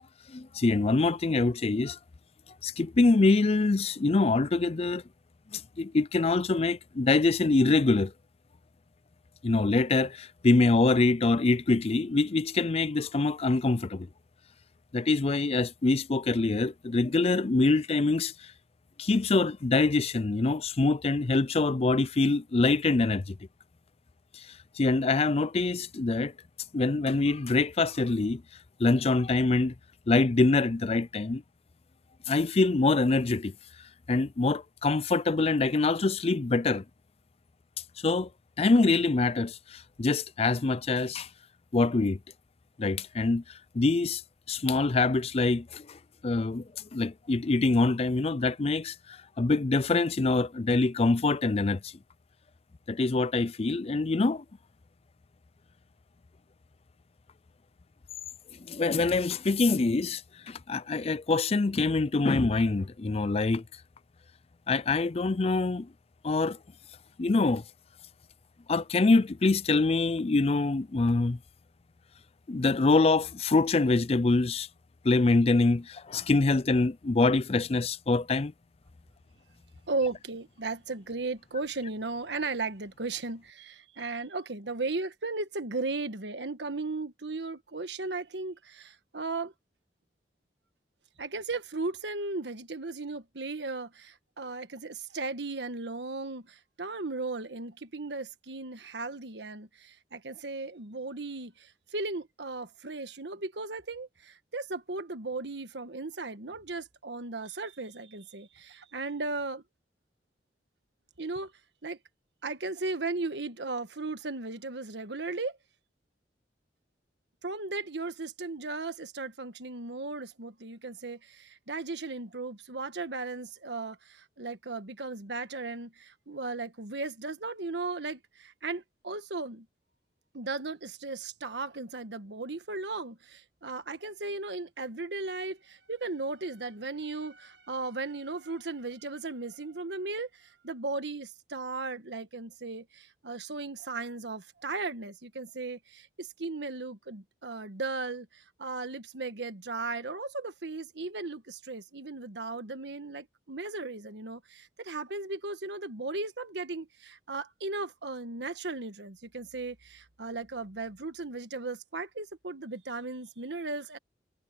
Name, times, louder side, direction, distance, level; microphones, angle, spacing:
voice 1, 0.3-2.0 2.6-5.0 5.5-8.1 9.4-14.1 14.9-18.5 19.0-23.4 24.3-26.3 26.7-28.4 28.8-29.7 30.1-31.4 32.3-33.5 34.1-36.8 38.0-38.3 38.6-41.3 41.7-42.2 42.8-43.4 43.7-44.2 44.5-51.9 52.9-54.4 58.6-60.2 60.5-63.6 64.7-65.9 66.2-66.6 67.2-67.6 68.7-71.4 72.5-74.7 75.0-78.5, left 3 dB, 35° left, 0.5 m, -25 dB
voice 2, 79.9-89.5 91.2-109.6 111.2-111.5 111.8-112.0 112.4-115.6 117.4-129.7 130.3-164.0, right 3 dB, 85° right, 1.4 m, -36 dB
head